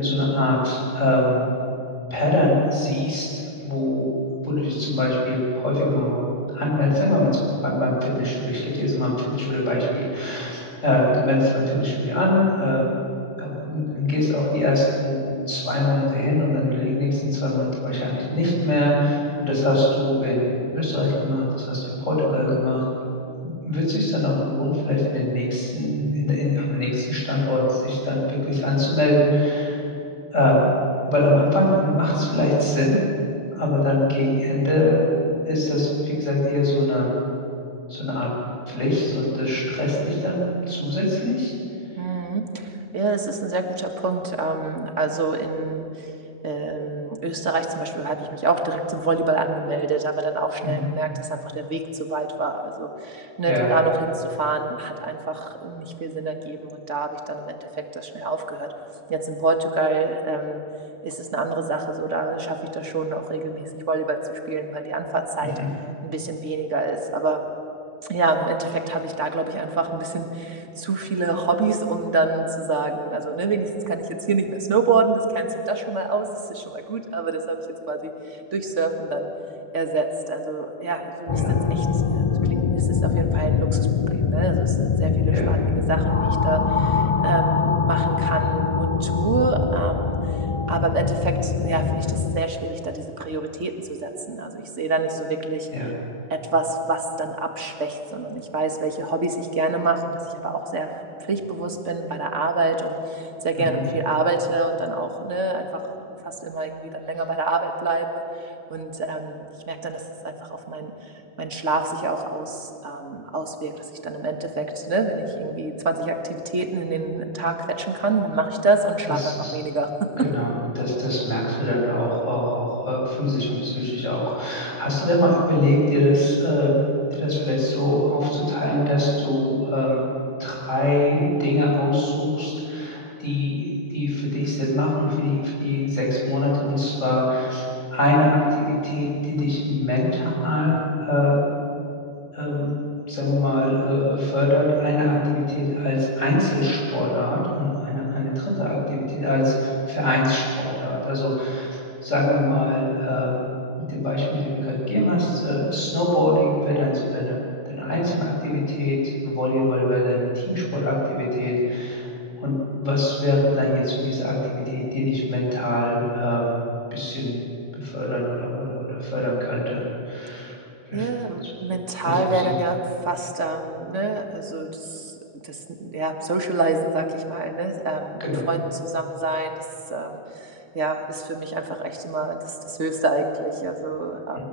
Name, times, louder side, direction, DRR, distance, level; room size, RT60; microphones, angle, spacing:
voice 1, 0.0-1.5 2.1-4.1 4.4-6.3 6.5-13.0 13.4-22.8 23.4-29.8 30.3-30.7 31.1-33.0 33.5-35.0 35.5-37.2 37.9-38.3 38.7-41.5 50.6-50.9 53.4-53.7 65.5-65.7 81.4-81.6 85.3-85.5 95.7-95.9 103.6-103.8 119.2-119.5 120.2-120.5 120.7-126.8 127.1-130.0 130.4-141.4 142.3-142.7 143.1-153.4 153.8-157.4 157.6-159.0 159.2-162.1 162.4-166.6 166.9-167.4 167.7-170.6 170.9-171.1 171.4-171.5 172.0-172.5 178.2-178.5, left 1 dB, 80° left, -3 dB, 6.9 m, -23 dB
voice 2, 42.0-46.1 46.4-51.8 52.1-57.7 58.0-58.7 59.1-60.6 61.0-65.5 66.0-67.4 68.1-77.6 77.9-79.3 79.7-81.9 82.1-82.6 83.0-85.6 85.9-90.2 90.7-95.7 96.3-101.0 101.3-110.9 111.4-113.7 114.0-119.9 120.2-120.3 170.9-175.1 175.4-179.6 179.9-184.4, right 3 dB, 75° right, 5 dB, 2.1 m, -26 dB
sound 1, 81.3-92.4, left 6 dB, 35° left, 0.5 m, -22 dB
24.0 x 18.5 x 7.6 m, 2.7 s
omnidirectional pair, 1.3 m